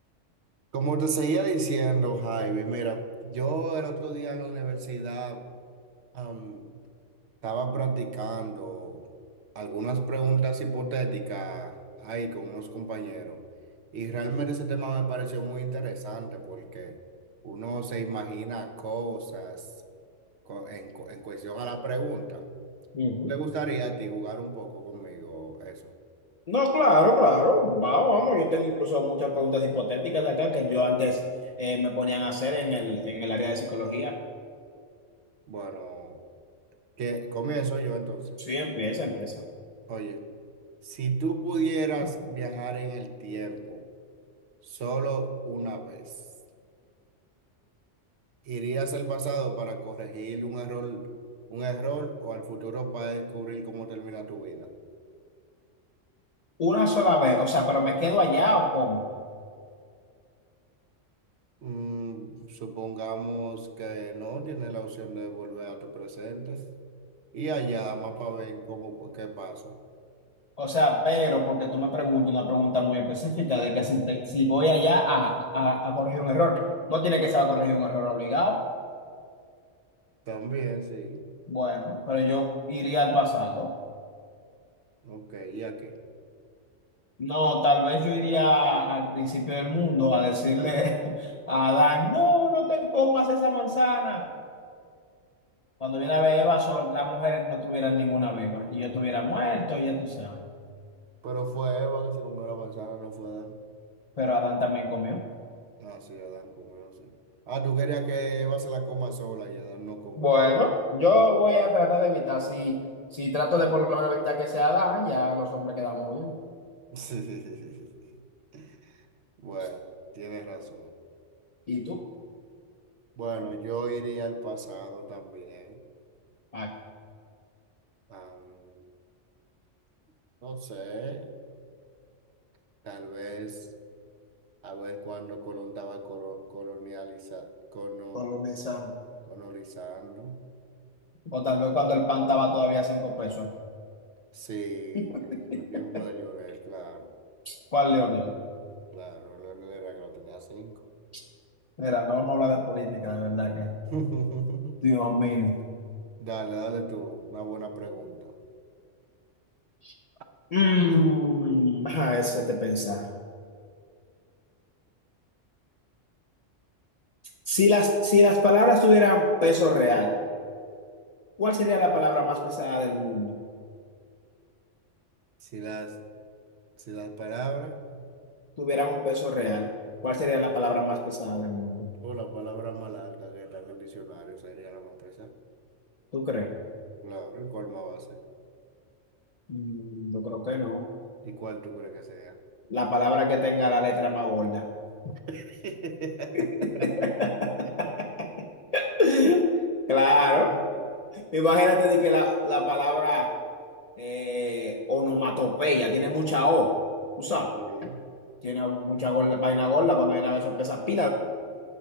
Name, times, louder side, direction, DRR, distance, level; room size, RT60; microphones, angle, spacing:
voice 1, 0.7-5.4 6.1-6.6 7.4-9.0 9.5-13.4 13.9-17.0 17.4-19.7 20.5-22.4 23.2-25.8 35.5-36.2 37.0-38.4 39.9-40.2 40.8-43.8 44.6-46.2 48.5-51.1 51.5-54.7 61.6-66.7 67.3-69.8 80.3-81.2 85.0-85.9 101.2-103.6 105.8-107.1 107.5-110.3 116.9-117.9 118.5-119.0 119.4-119.9 120.1-120.9 123.2-125.8 128.1-128.8 130.4-131.3 132.8-133.7 134.6-137.5 137.7-138.3 139.3-140.4 144.3-147.1 148.9-150.7 153.9-154.8 156.2-158.3 175.4-175.9 176.9-177.8 182.0-185.3 187.0-188.2 191.2-192.4 195.3-197.9 200.3-200.6 201.4-201.5 207.5-208.0, right 4 dB, 65° right, 7 dB, 0.9 m, -33 dB
voice 2, 22.9-23.3 26.5-31.2 31.6-34.1 38.5-39.4 56.6-59.0 70.6-76.6 76.9-78.6 81.5-83.7 87.2-94.2 95.8-100.4 104.2-105.2 110.2-112.8 113.1-116.4 121.7-122.0 126.5-126.7 138.1-138.9 141.3-143.5 144.9-146.0 147.5-148.3 151.8-153.7 154.8-155.6 159.8-159.9 160.5-163.1 167.5-170.1 171.4-173.4 178.6-179.7 180.0-181.9 186.1-186.5 189.5-190.8 192.7-194.7 195.0-195.1 196.3-196.4 196.8-198.5 198.7-199.4 199.9-200.5 201.1-203.3 204.0-206.7 207.2-207.5 208.4-211.1, left 2 dB, 50° left, 2 dB, 0.5 m, -24 dB
6.6 x 5.9 x 7.2 m, 2.3 s
omnidirectional pair, 1.3 m